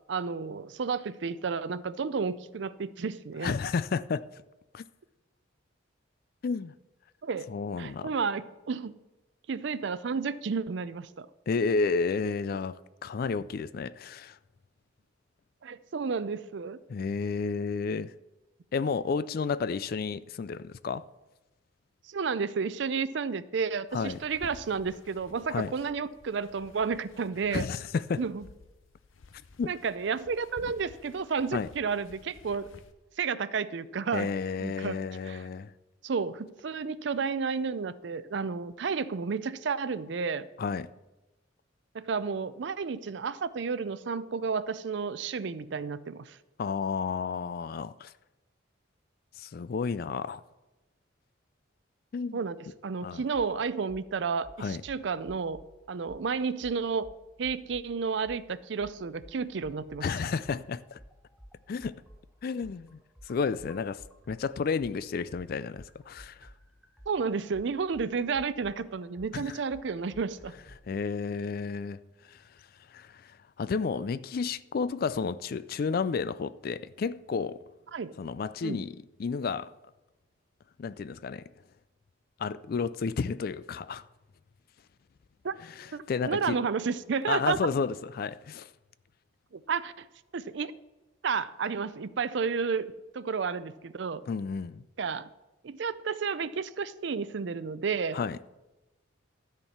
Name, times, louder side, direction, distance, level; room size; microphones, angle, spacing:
voice 1, 0.1-3.6 7.2-7.5 7.8-8.9 9.5-11.3 15.6-16.8 22.1-27.7 28.2-28.4 29.6-32.7 33.2-34.3 34.6-35.4 36.0-40.5 41.9-46.4 52.3-52.6 52.8-55.6 55.9-57.1 57.4-60.3 67.1-70.5 77.9-78.1 78.6-78.8 85.4-85.5 85.9-87.6 89.7-90.1 90.3-90.7 91.2-94.2 95.0-95.3 95.6-98.2, right 5 dB, 60° right, 0.4 m, -31 dB
voice 2, 3.4-4.2 4.7-4.8 6.4-6.7 7.5-8.1 11.5-14.4 16.9-18.1 18.7-21.1 23.9-24.2 25.5-25.7 27.5-28.2 29.6-29.7 31.5-31.7 34.1-35.7 40.6-40.9 46.6-48.1 49.4-50.4 52.1-52.4 53.0-53.2 54.6-54.8 60.0-61.0 61.7-62.0 62.4-63.0 63.3-64.0 64.3-66.5 69.3-69.6 70.9-72.0 72.3-72.4 72.9-77.6 78.2-79.7 80.8-81.4 82.4-84.0 85.6-86.6 87.3-88.7 94.3-94.8 98.1-98.4, left 5 dB, 50° left, 0.3 m, -31 dB
sound 1, 23.9-32.9, left 4 dB, 90° left, 0.6 m, -53 dB
sound 2, 53.3-53.5 53.9-54.1 54.4-55.7 56.1-56.2 56.6-57.9 58.2-58.4 58.8-60.1 60.4-64.4 64.8-70.8, equal, ahead, 0.6 m, -52 dB
13.0 x 4.5 x 7.1 m
head